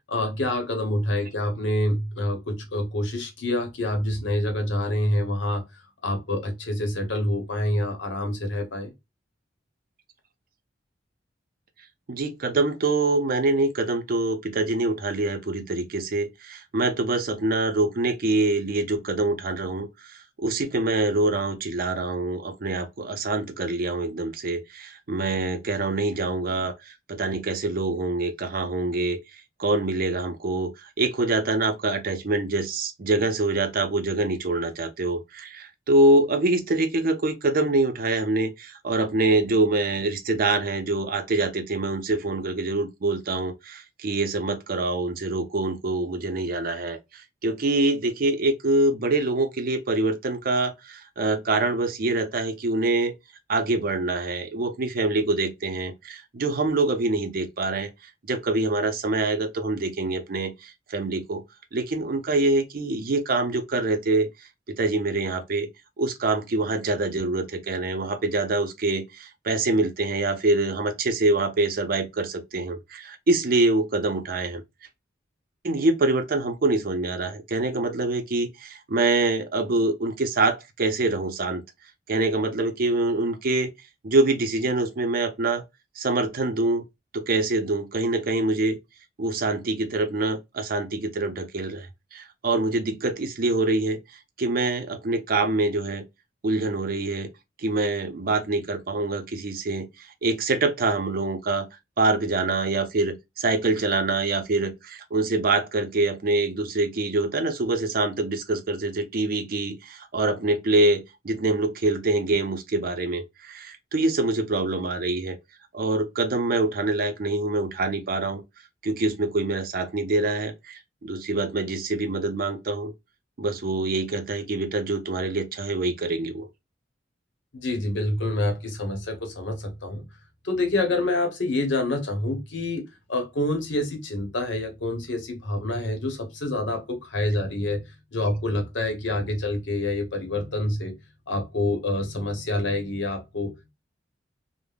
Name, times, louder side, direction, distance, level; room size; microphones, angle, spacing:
voice 1, 0.1-5.6 6.0-8.9 127.5-130.1 130.4-132.8 133.1-137.8 138.1-141.0 141.3-143.5, left 1 dB, 80° left, 0.8 m, -27 dB
voice 2, 12.1-29.2 29.6-53.2 53.5-57.9 58.2-61.4 61.7-65.7 66.0-74.6 75.6-81.6 82.1-83.7 84.0-85.6 86.0-86.8 87.1-88.8 89.2-94.0 94.4-96.0 96.4-97.3 97.6-101.7 102.0-115.4 115.7-118.4 118.8-122.9 123.4-126.5, right 2 dB, 50° right, 0.5 m, -25 dB
3.4 x 2.0 x 2.2 m
head